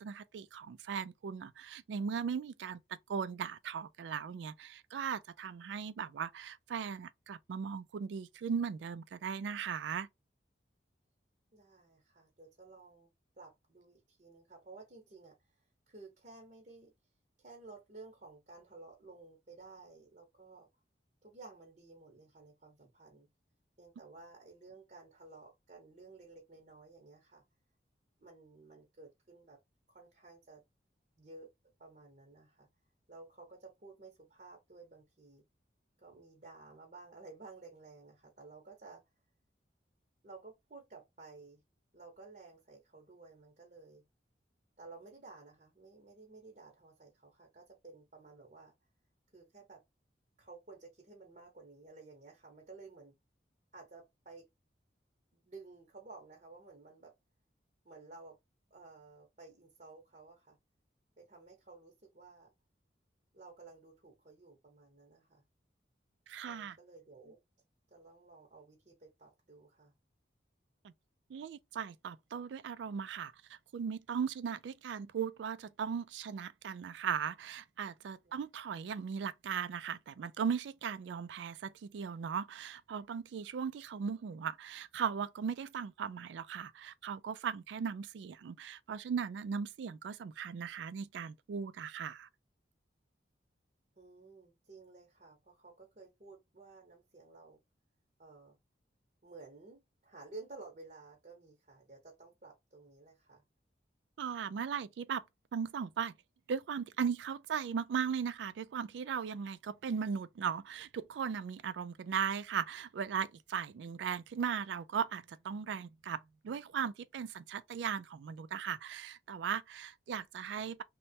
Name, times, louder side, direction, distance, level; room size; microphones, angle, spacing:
voice 1, 0.0-10.1 66.3-66.8 70.8-70.9 71.3-92.3 104.2-105.2 105.5-106.2 106.5-116.2 116.4-120.8, right 7 dB, 80° right, 0.3 m, -38 dB
voice 2, 11.5-13.1 13.4-16.9 17.4-20.7 21.2-23.3 23.8-27.4 28.2-29.6 29.9-30.6 31.2-31.5 31.8-32.7 33.1-35.4 36.0-39.0 40.2-41.6 41.9-44.0 44.8-48.7 49.3-49.8 50.4-53.2 53.7-54.5 55.3-57.1 57.8-58.4 58.7-60.6 61.2-62.5 63.3-65.4 66.4-67.4 67.9-69.9 78.2-78.4 94.0-97.6 98.2-98.6 99.2-103.4, right 3 dB, 45° right, 0.8 m, -54 dB
3.1 x 2.2 x 2.7 m
head